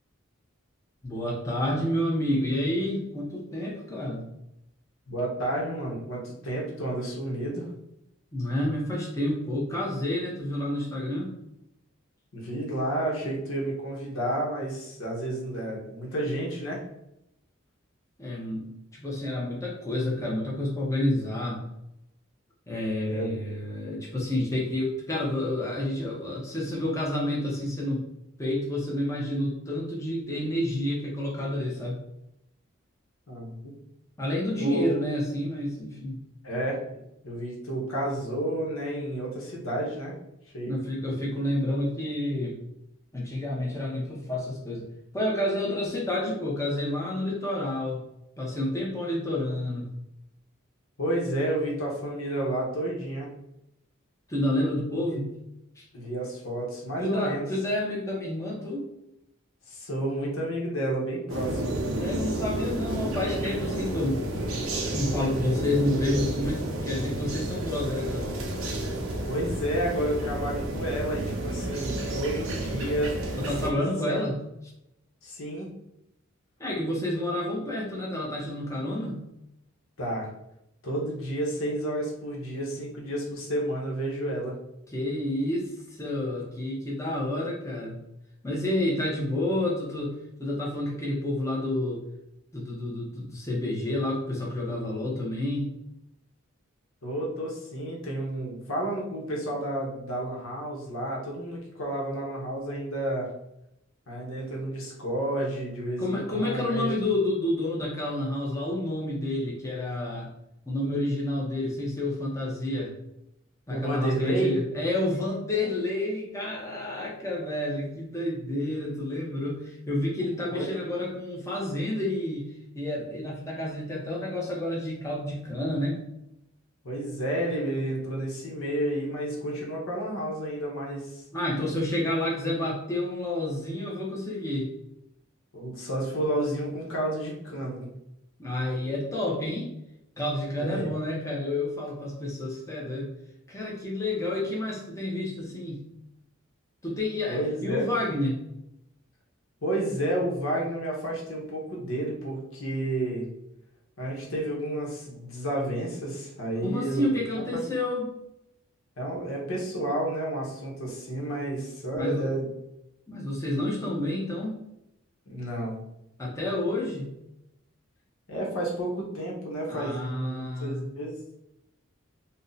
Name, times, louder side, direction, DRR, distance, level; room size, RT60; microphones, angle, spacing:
voice 1, 1.0-4.2 8.3-11.3 18.2-21.6 22.7-28.1 28.4-32.0 34.2-36.2 40.6-42.6 43.1-44.9 45.1-48.0 48.4-49.9 54.3-55.3 55.8-55.9 57.0-58.9 62.0-64.2 64.9-68.3 73.4-74.4 76.6-79.2 84.9-88.0 88.4-92.0 92.5-95.7 106.0-110.3 110.7-112.9 113.7-126.0 131.3-134.7 138.4-139.7 140.2-143.1 143.5-145.8 146.8-148.4 156.6-158.1 162.0-162.3 163.1-164.6 166.2-167.1 169.7-170.9, left 1 dB, 15° left, -4 dB, 0.6 m, -29 dB
voice 2, 5.1-7.7 12.3-16.8 23.1-23.4 33.3-33.7 34.6-34.8 36.4-36.8 37.2-40.1 40.5-40.8 51.0-53.3 55.9-57.5 59.7-61.8 69.3-73.1 73.6-74.2 75.2-75.7 80.0-80.3 80.8-84.6 97.0-103.3 104.1-106.9 113.7-114.5 120.5-120.7 126.8-131.2 135.5-137.9 140.6-140.9 147.3-147.8 149.6-153.3 154.0-157.2 157.5-157.6 159.0-162.5 165.3-165.8 168.3-171.1, right 1 dB, 80° left, -2 dB, 0.9 m, -31 dB
sound 1, 61.3-73.7, right 1 dB, 75° right, 0.6 m, -31 dB
2.6 x 2.1 x 3.8 m, 0.83 s
head